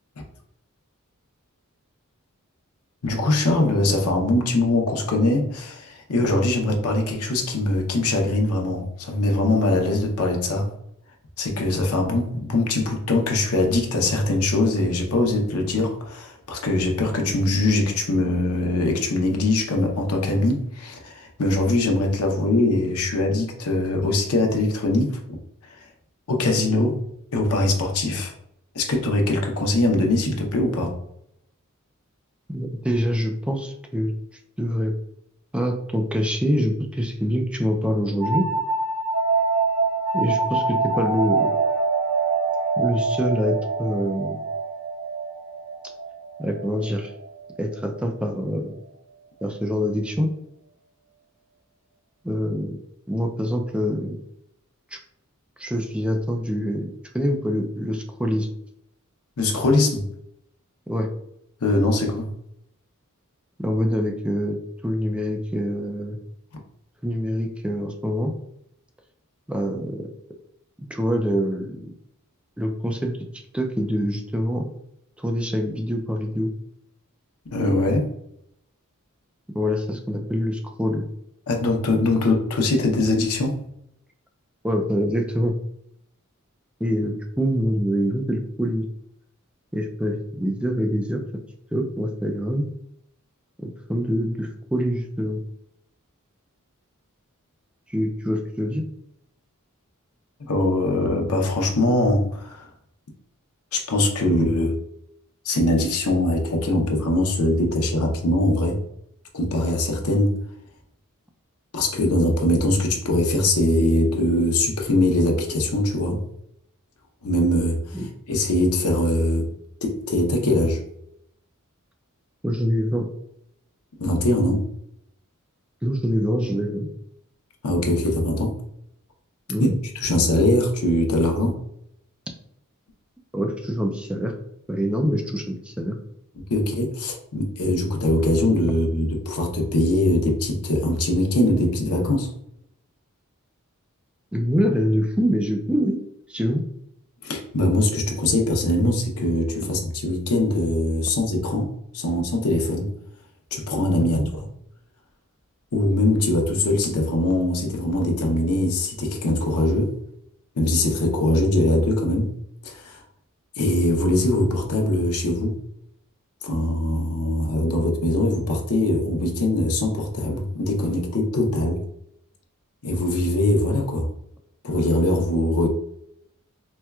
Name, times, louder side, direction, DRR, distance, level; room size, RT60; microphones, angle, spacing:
voice 1, 3.0-10.7 11.4-25.4 26.3-27.1 27.3-28.3 28.7-30.9 59.4-60.1 61.6-62.3 77.5-78.1 81.5-83.6 100.4-102.6 103.7-104.8 105.4-108.8 109.3-110.4 111.7-116.2 117.2-117.8 118.3-119.5 119.8-120.8 124.0-124.7 127.6-128.6 129.6-129.7 129.9-131.6 136.5-142.3 147.2-152.9 153.5-154.2 155.7-160.0 160.6-162.3 162.6-163.0 163.6-165.6 166.4-171.8 172.8-174.1 174.6-175.7, left 1 dB, 80° left, 2 dB, 0.7 m, -22 dB
voice 2, 32.5-34.1 34.6-34.9 35.5-38.5 40.1-41.5 42.8-44.4 46.4-47.1 47.6-48.8 49.4-50.3 52.2-52.8 53.1-54.2 54.9-55.0 55.6-58.5 60.9-61.1 63.6-64.6 64.8-66.2 67.0-68.3 69.5-70.1 70.9-71.9 72.6-73.2 73.5-74.7 75.2-76.5 79.5-81.1 84.6-85.5 86.8-88.9 89.7-91.2 91.7-92.7 93.6-95.4 97.9-98.8 117.9-118.1 122.4-123.1 125.8-126.9 129.5-129.7 133.3-134.3 134.7-136.0 144.3-146.0 146.3-146.6 154.0-154.3, equal, 5° right, 3 dB, 0.4 m, -25 dB
sound 1, 38.2-47.6, right 4 dB, 85° right, 0.8 m, -25 dB
4.3 x 2.2 x 2.3 m, 0.74 s
head